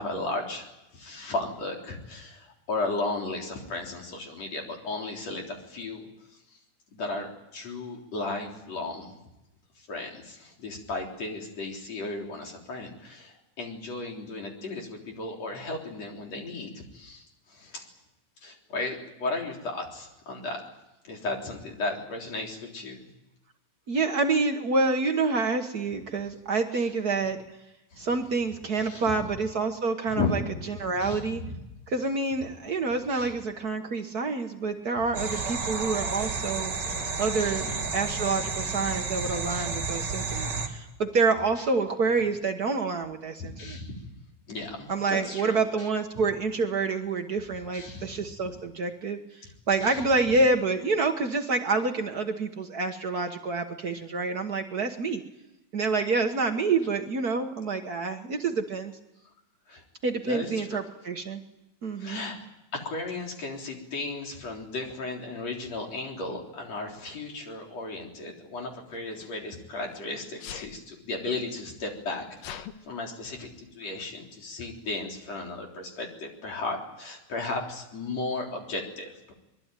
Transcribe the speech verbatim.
a large phone book or a long list of friends on social media, but only select a few that are true lifelong friends. Despite this, they see everyone as a friend, enjoying doing activities with people or helping them when they need. Why, what are your thoughts on that? Is that something that resonates with you? Yeah, I mean, well, you know how I see it, because I think that some things can apply, but it's also kind of like a generality. Because, I mean, you know, it's not like it's a concrete science, but there are other people who are also other astrological signs that would align with those sentiments. But there are also Aquarius that don't align with that sentiment. Yeah, I'm like, that's what true. about the ones who are introverted who are different? Like, that's just so subjective. Like, I could be like, yeah, but you know, because just like I look into other people's astrological applications, right? And I'm like, well, that's me. And they're like, yeah, it's not me, but you know, I'm like, ah, it just depends. It That depends is the true. interpretation. Hmm. Aquarians can see things from different and original angle and are future oriented. One of Aquarius' greatest characteristics is to, the ability to step back from a specific situation to see things from another perspective, perhaps perhaps more objective.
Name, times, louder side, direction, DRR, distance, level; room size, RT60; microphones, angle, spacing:
voice 1, 0.0-6.1 6.9-9.2 9.8-17.9 18.4-20.6 21.0-23.1 26.7-26.9 27.9-28.1 28.7-29.0 30.1-30.3 30.9-31.4 33.1-33.3 35.3-35.5 36.9-37.0 37.3-37.7 39.5-39.7 43.4-44.0 44.5-45.9 47.7-48.3 49.8-50.0 59.7-59.8 60.2-60.8 62.0-62.4 62.7-79.3, left 3 dB, 50° left, 1 dB, 4.7 m, -35 dB
voice 2, 23.9-27.4 28.0-30.4 30.7-31.4 31.9-36.7 37.2-37.7 37.9-43.8 44.9-49.2 49.7-55.2 55.7-58.9 60.0-61.4 61.8-62.2, right 3 dB, 65° right, 5 dB, 0.9 m, -27 dB
sound 1, 35.1-40.7, right 4 dB, 35° right, 3.2 m, -31 dB
Sneeze, 64.9-65.0 66.1-66.5 68.5-70.0 70.4-70.8 71.5-71.6 71.8-72.7, left 10 dB, 85° left, 2.7 m, -44 dB
23.5 x 22.0 x 9.1 m, 0.94 s
omnidirectional pair, 3.8 m